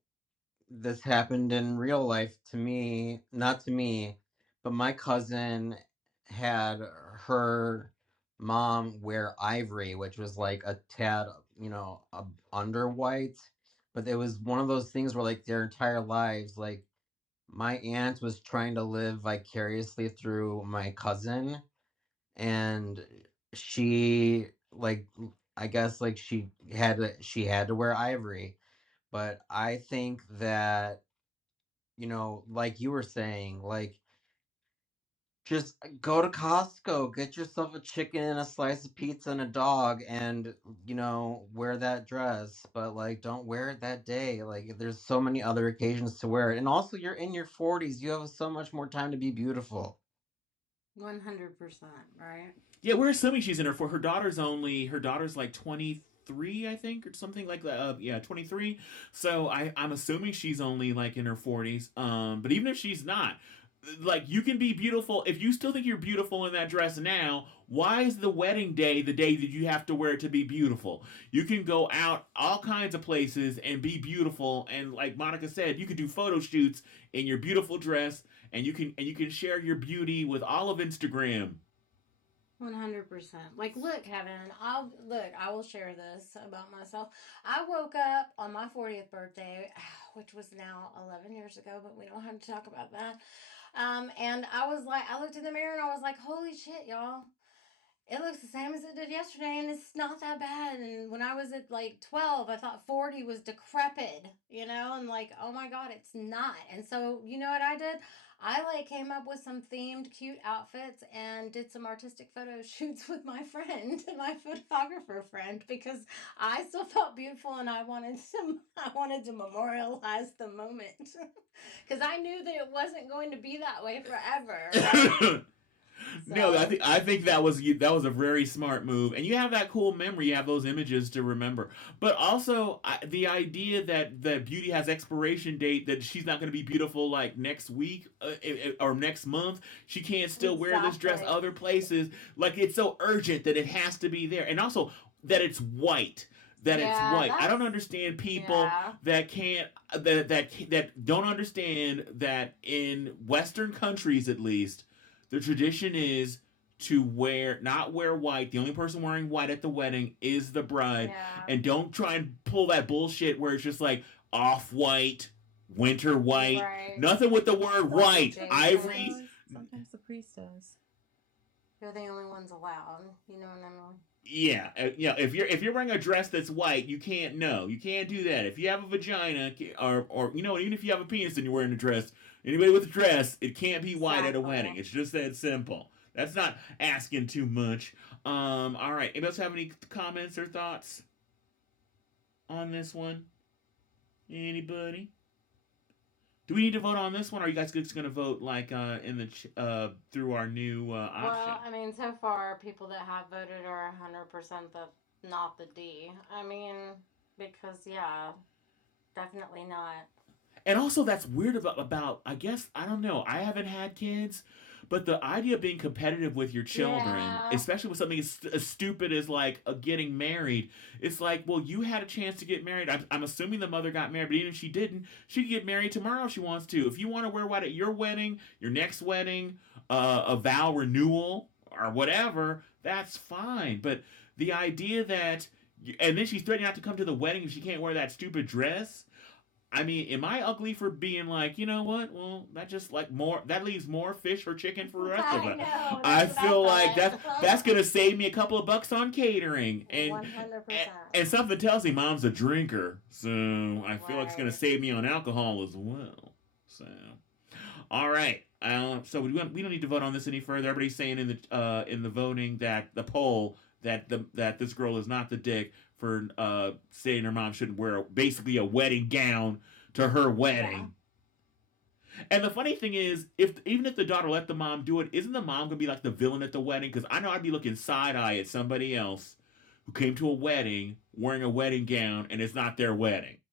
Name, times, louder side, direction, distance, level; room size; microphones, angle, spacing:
voice 1, 0.7-4.1 4.6-5.8 6.3-7.9 8.4-13.5 13.9-16.8 17.5-21.6 22.4-23.1 23.5-25.3 25.6-28.5 29.1-31.0 32.0-33.9 35.5-49.9, left 1 dB, 5° left, 0.7 m, -32 dB
voice 2, 51.0-52.5 82.6-97.3 98.1-121.3 121.5-125.3 126.3-126.7 131.6-131.7 140.4-141.3 146.6-147.5 148.3-148.9 161.0-161.6 166.3-167.0 167.9-169.0 171.8-174.0 183.8-184.8 201.2-204.9 205.2-207.0 207.4-208.4 209.1-210.0 216.7-217.6 245.0-247.6 249.9-251.4 254.0-254.6 270.5-270.9, left 7 dB, 70° left, 1.3 m, -37 dB
voice 3, 52.8-56.0 56.3-78.2 78.5-81.6 124.7-125.4 125.9-148.7 149.0-149.7 149.9-154.8 155.3-156.4 156.8-165.3 165.7-166.6 167.0-169.1 169.5-169.7 174.3-185.8 186.1-191.0 192.5-193.2 194.3-195.1 196.5-201.3 210.7-229.5 229.9-231.4 231.7-232.6 232.8-235.5 235.8-239.4 239.7-247.1 247.4-250.4 250.7-250.9 251.1-256.1 256.7-257.2 257.5-263.5 263.8-270.9 272.1-279.3 279.9-283.3, left 6 dB, 50° left, 1.2 m, -30 dB
voice 4, 167.9-168.3 168.6-169.3 169.5-170.7, right 6 dB, 30° right, 0.5 m, -44 dB
5.4 x 2.1 x 3.2 m
cardioid pair, 110°, 17 cm